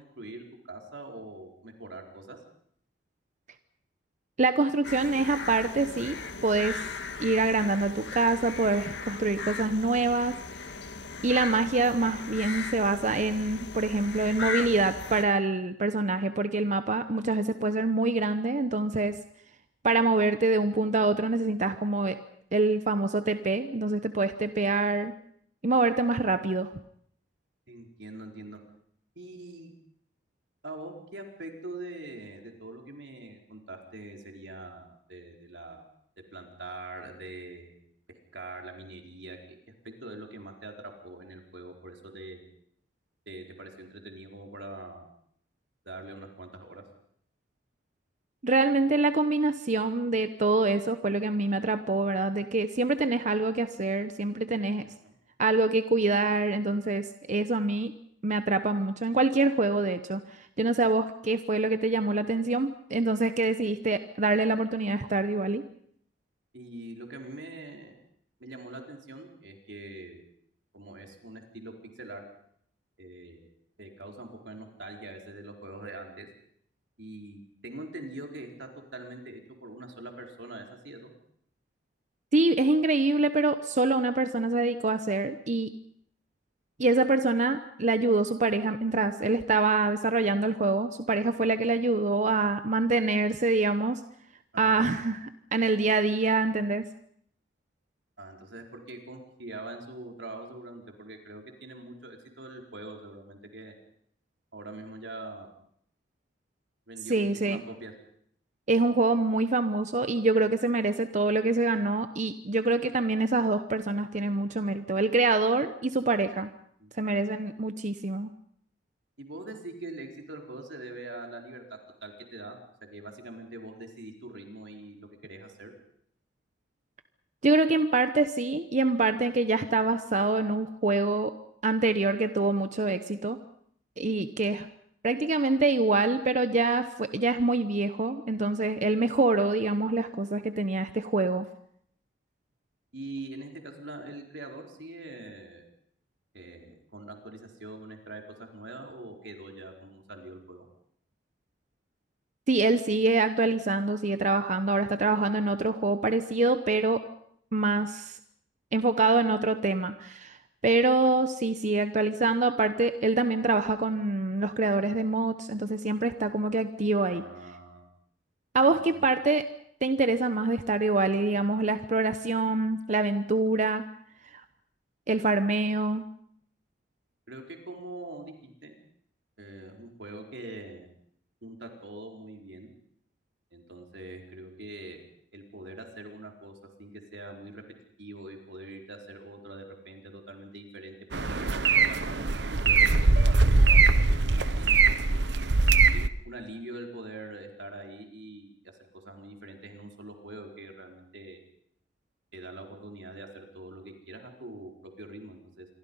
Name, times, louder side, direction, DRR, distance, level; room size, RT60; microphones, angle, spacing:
voice 1, 0.0-2.4 27.7-28.6 29.2-29.7 30.6-35.9 36.3-37.8 38.3-39.6 39.8-42.4 43.3-45.1 45.9-46.8 54.8-55.1 66.5-68.0 68.4-70.2 70.7-72.2 73.0-76.3 77.0-81.1 94.5-95.1 98.2-103.7 104.5-105.5 106.9-107.9 116.8-117.2 119.2-125.7 142.9-145.7 146.3-150.7 167.1-167.9 168.7-169.1 177.3-178.8 179.4-180.9 181.4-182.7 183.5-185.0 185.3-186.5 186.8-187.6 188.0-191.4 191.9-195.3 196.2-198.6 198.9-201.4 202.3-205.7, right 2 dB, 90° right, 3 dB, 4.5 m, -43 dB
voice 2, 4.4-6.8 7.2-10.3 11.2-19.2 19.8-22.2 22.5-25.1 25.6-26.7 48.4-54.8 55.4-57.9 58.2-65.6 82.3-85.7 86.8-94.0 94.6-96.8 107.1-107.6 108.7-116.5 117.0-118.3 127.4-131.3 131.6-133.4 134.0-134.7 135.0-141.5 152.5-157.0 157.5-158.2 158.7-160.4 160.6-167.2 168.5-169.4 169.8-173.8 174.3-174.4 175.1-176.0, right 3 dB, 45° right, 10 dB, 0.9 m, -25 dB
sound 1, 4.8-15.2, left 4 dB, 75° left, 2.0 m, -37 dB
sound 2, 191.1-196.1, right 4 dB, 70° right, 1.1 m, -21 dB
27.5 x 23.0 x 5.5 m, 0.64 s
head